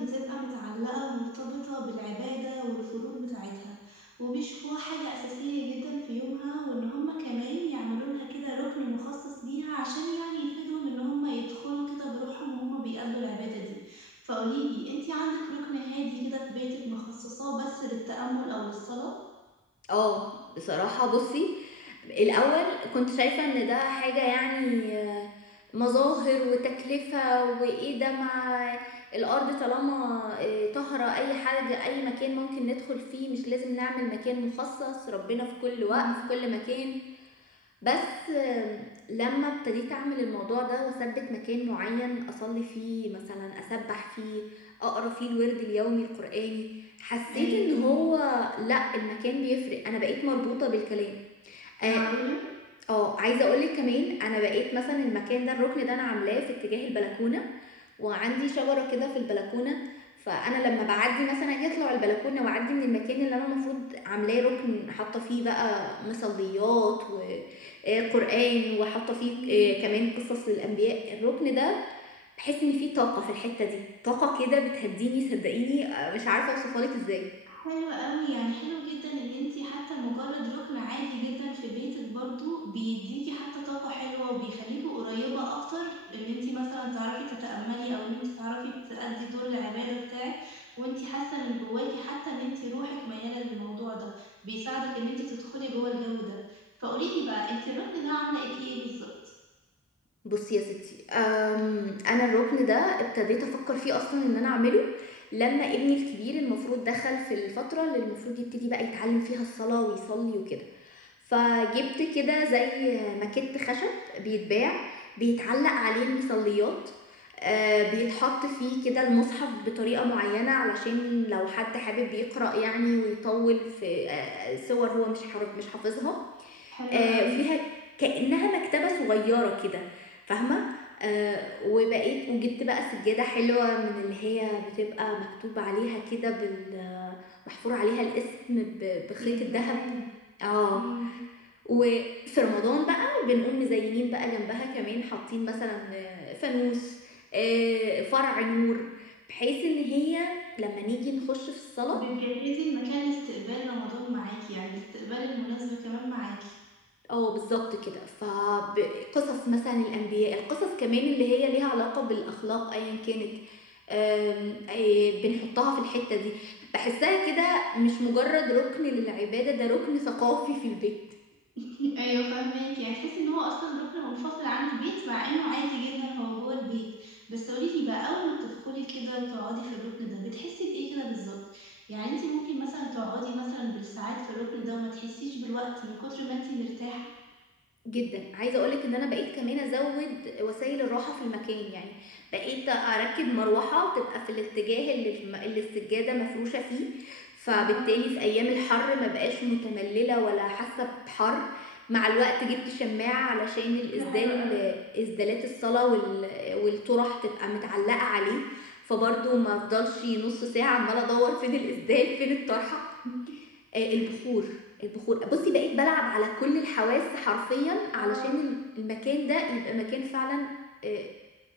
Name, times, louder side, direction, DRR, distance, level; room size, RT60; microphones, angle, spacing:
voice 1, 0.0-9.2 9.4-19.1 35.8-36.2 47.3-48.0 51.8-52.4 69.3-69.7 77.5-99.1 126.7-127.4 139.2-140.1 140.7-141.1 151.9-156.5 171.6-187.1 197.5-198.1 203.9-204.7 209.3-209.5 213.0-213.1 213.9-214.1 218.0-218.4, right 1 dB, 85° right, -6 dB, 1.9 m, -33 dB
voice 2, 19.9-25.3 25.7-36.9 37.8-38.0 38.3-44.4 44.8-46.6 47.0-51.2 51.5-52.0 52.9-57.4 57.7-59.8 60.3-71.8 72.1-77.2 100.2-116.7 117.2-126.2 126.4-127.6 128.0-137.2 137.5-139.8 140.4-140.8 141.7-152.0 157.1-157.9 158.2-163.6 163.9-170.9 187.9-212.8 213.7-220.5 220.8-221.1, left 3 dB, 40° left, 4 dB, 0.6 m, -28 dB
7.0 x 4.2 x 3.3 m, 1.1 s
head